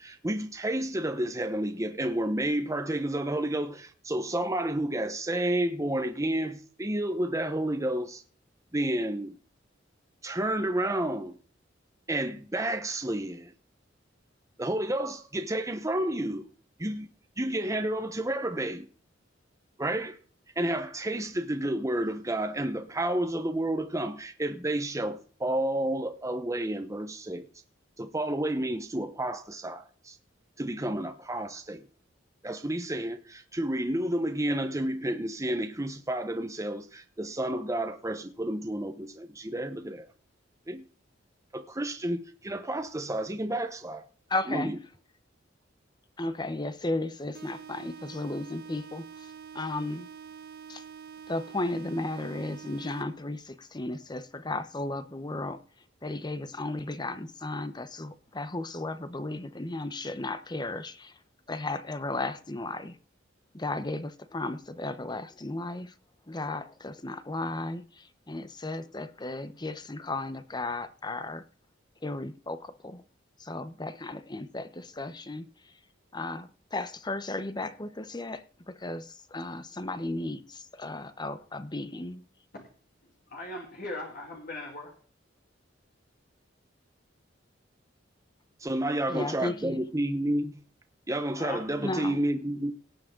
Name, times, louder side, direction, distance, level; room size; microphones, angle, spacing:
voice 1, 0.0-8.2 8.7-9.4 10.2-11.4 12.1-13.5 14.6-16.5 16.8-17.1 17.4-18.9 19.8-20.2 20.6-27.5 28.0-30.2 30.6-31.9 32.4-40.1 40.7-40.9 41.5-44.0 44.5-44.8 88.6-90.6 91.1-92.7, right 1 dB, 15° right, 1.0 m, -30 dB
voice 2, 44.3-44.7 46.2-49.0 49.5-50.1 50.7-50.8 51.3-55.6 56.0-61.1 61.5-63.0 63.5-65.9 66.3-71.4 72.0-73.0 73.4-75.4 76.1-82.2 89.1-89.8 91.8-92.2, left 2 dB, 25° left, 0.9 m, -35 dB
sound 1, 47.3-53.3, right 7 dB, 55° right, 0.9 m, -46 dB
voice 3, 83.3-85.0 91.3-91.7, left 2 dB, 50° left, 2.6 m, -39 dB
18.0 x 7.6 x 3.8 m
head